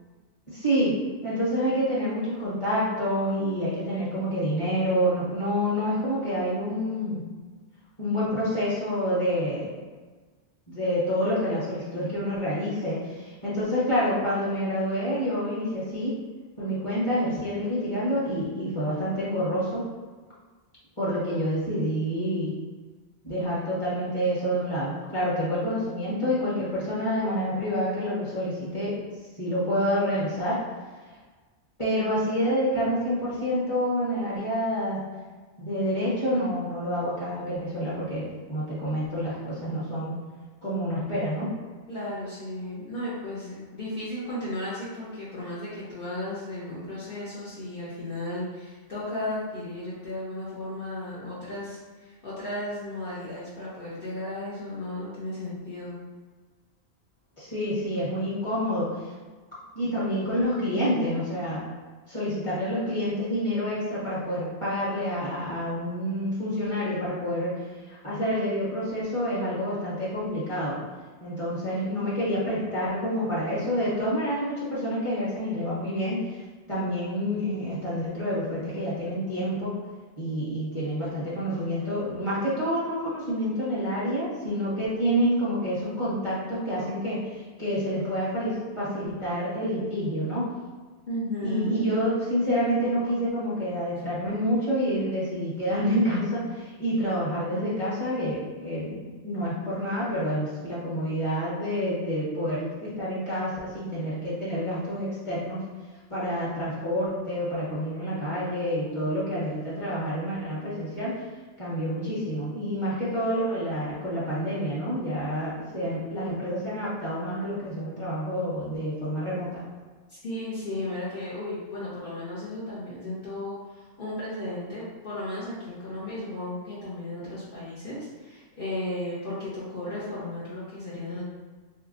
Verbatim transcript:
Sí, entonces hay que tener muchos contactos y hay que tener como que dinero, no, no, no es como que hay un, un buen proceso de, de todo lo que las solicitudes que uno realice. Entonces, claro, cuando me gradué yo inicié así, por mi cuenta, ejerciendo, investigando y, y fue bastante engorroso, por lo que yo decidí dejar totalmente eso de un lado. Claro, tengo el conocimiento y cualquier persona de manera privada que lo solicite, sí lo puedo realizar, pero así de dedicarme cien por ciento en el área de derecho, no, no lo hago acá en Venezuela porque, como te comento, las cosas no son como uno espera, ¿no? Claro, sí. No, y pues difícil continuar así porque por más de que tú hagas el buen proceso, si al final toca adquirir de alguna forma otras, otras modalidades para poder llegar a eso, no, no tiene sentido. Sí, sí, es muy incómodo. Y también con los clientes, o sea, solicitarle a los clientes dinero extra para poder pagarle a, a- a un funcionario para poder hacer el debido proceso es algo bastante complicado. Entonces, no me quería prestar como para eso. De todas maneras, hay muchas personas que ejercen y le va muy bien. También eh, están dentro de bufetes que ya tienen tiempo y, y tienen bastante conocimiento. Más que todo, no conocimiento en el área, sino que tienen como que esos contactos que hacen que que se les pueda fali- facilitar el litigio, ¿no? Y, Ujú. y yo sinceramente no quise como que adentrarme mucho y decidí quedarme en casa y trabajar desde casa, que eh, no es por nada, pero es la comodidad de, de poder estar en casa sin tener que tener gastos externos para transporte o para comida en la calle y todo lo que amerita trabajar de manera presencial cambió muchísimo. Y más que todo lo de la, con la pandemia, ¿no? Ya se han- las empresas se han adaptado más a lo que son el trabajo de forma remota. Sí, sí, mira que, uy, bueno, por lo menos eso también sentó un precedente, por lo menos aquí en Colombia y supongo que también en otros países, eh, porque tocó reformar lo que serían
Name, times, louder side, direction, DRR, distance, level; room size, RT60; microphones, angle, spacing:
voice 1, 0.5-1.0 1.2-7.2 8.0-9.8 10.7-16.2 16.6-19.8 21.0-22.5 23.2-28.9 29.4-30.6 31.8-35.0 35.6-40.1 40.6-41.5 57.4-59.0 59.7-61.6 62.1-67.5 67.9-70.8 71.2-76.4 76.7-79.7 80.2-90.5 91.4-105.6 106.1-111.2 111.6-119.6, equal, 30° left, -9 dB, 1.2 m, -28 dB
voice 2, 41.9-56.0 91.1-91.9 120.1-131.2, left 1 dB, 55° left, -10 dB, 0.9 m, -35 dB
3.1 x 2.9 x 2.5 m, 1.4 s
omnidirectional pair, 1.2 m